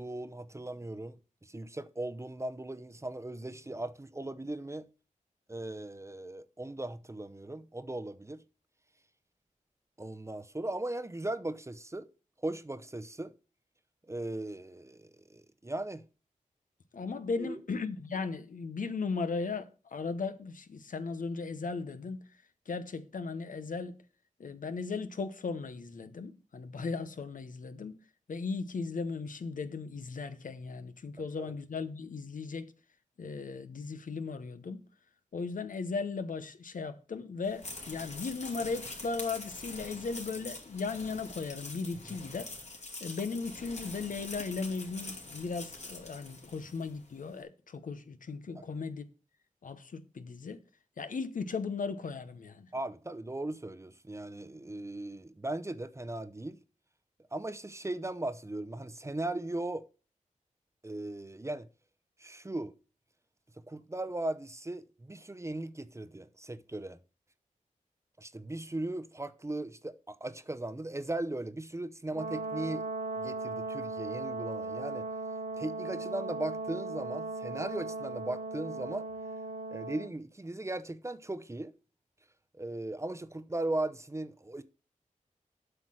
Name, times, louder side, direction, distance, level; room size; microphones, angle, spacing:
voice 1, 0.0-4.9 5.5-8.4 10.0-12.0 12.4-13.3 14.1-16.1 17.4-17.6 31.4-31.5 48.6-48.7 52.7-56.6 57.3-59.9 60.8-61.7 62.2-62.7 63.7-67.0 68.2-72.8 73.2-75.1 75.6-79.1 79.7-81.7 82.6-84.6, right 2 dB, 20° right, 0.7 m, -38 dB
voice 2, 16.9-22.3 22.7-24.0 24.4-28.0 28.3-32.7 33.2-34.8 35.3-42.5 43.0-49.0 49.6-50.6 51.0-52.7, left 4 dB, 75° left, 0.9 m, -37 dB
sound 1, 37.4-47.0, left 2 dB, 55° left, 2.6 m, -45 dB
Brass instrument, 72.1-80.1, right 3 dB, 85° right, 0.9 m, -37 dB
8.0 x 5.8 x 6.3 m
wide cardioid pair, 65°, 14 cm